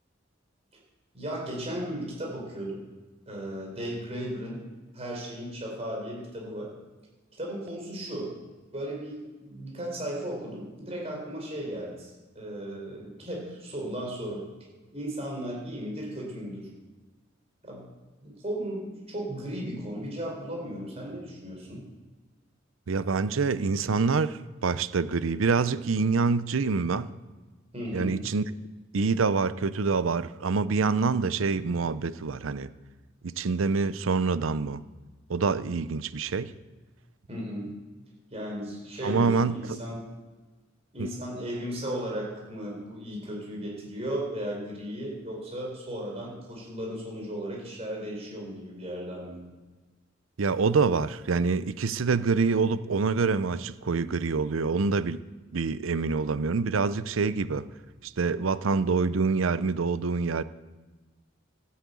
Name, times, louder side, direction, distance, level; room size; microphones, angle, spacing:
voice 1, 1.1-2.8 3.3-4.6 4.9-6.7 7.4-8.3 8.7-14.4 14.9-16.7 17.6-17.8 18.2-21.8 27.7-28.2 37.3-37.7 38.3-40.0 40.9-49.4, right 1 dB, 30° right, 4.7 m, -35 dB
voice 2, 22.9-27.1 27.9-28.5 28.9-32.7 33.2-34.8 35.3-36.5 39.0-39.8 41.0-41.1 50.4-55.2 55.5-57.7 58.0-60.4, right 4 dB, 90° right, 0.6 m, -26 dB
13.0 x 8.5 x 8.5 m
head